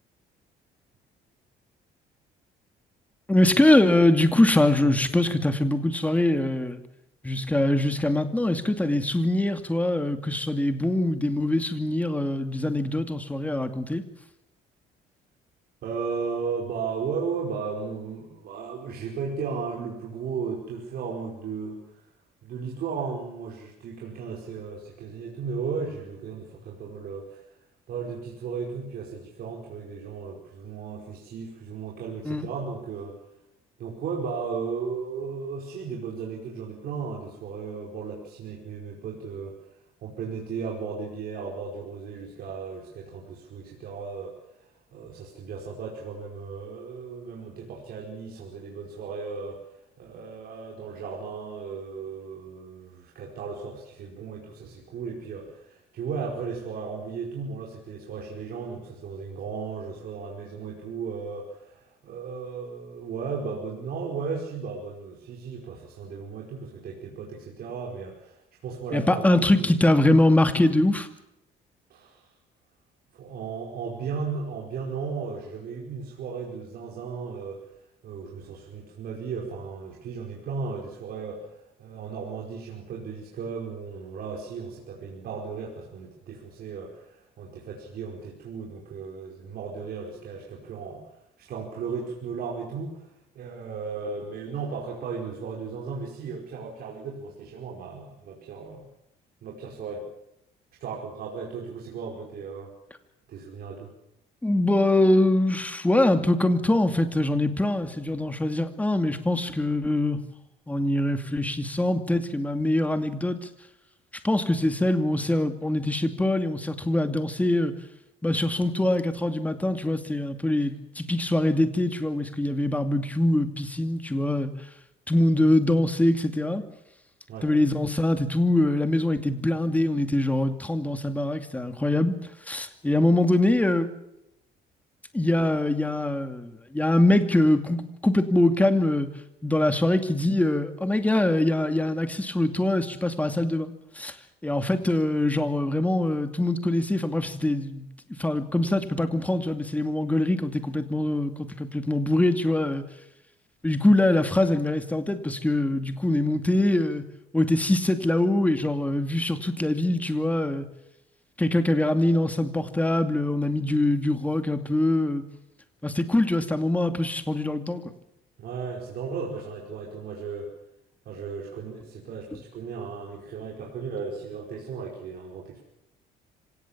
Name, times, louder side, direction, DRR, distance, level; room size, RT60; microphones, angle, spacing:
voice 1, 3.3-6.8 7.2-14.0 32.2-32.5 68.9-71.1 104.4-110.2 110.7-113.4 114.2-117.7 118.2-124.5 125.1-126.6 127.4-132.1 132.5-133.9 135.1-139.1 139.4-144.2 144.4-147.9 148.2-152.8 153.6-157.0 157.3-160.7 161.4-165.2 165.8-167.8, left 1 dB, 10° left, 8 dB, 2.4 m, -23 dB
voice 2, 15.8-22.1 22.4-27.5 27.9-33.2 33.8-39.5 40.0-44.3 44.9-49.6 50.0-69.7 71.9-72.3 73.1-77.6 78.0-91.1 91.4-93.0 93.3-98.8 99.4-100.1 100.8-102.7 103.3-103.9 127.3-127.5 168.4-170.5 171.0-175.6, right 5 dB, 65° right, -2 dB, 5.0 m, -35 dB
25.5 x 17.5 x 7.4 m, 0.84 s
cardioid pair, 110°, 17 cm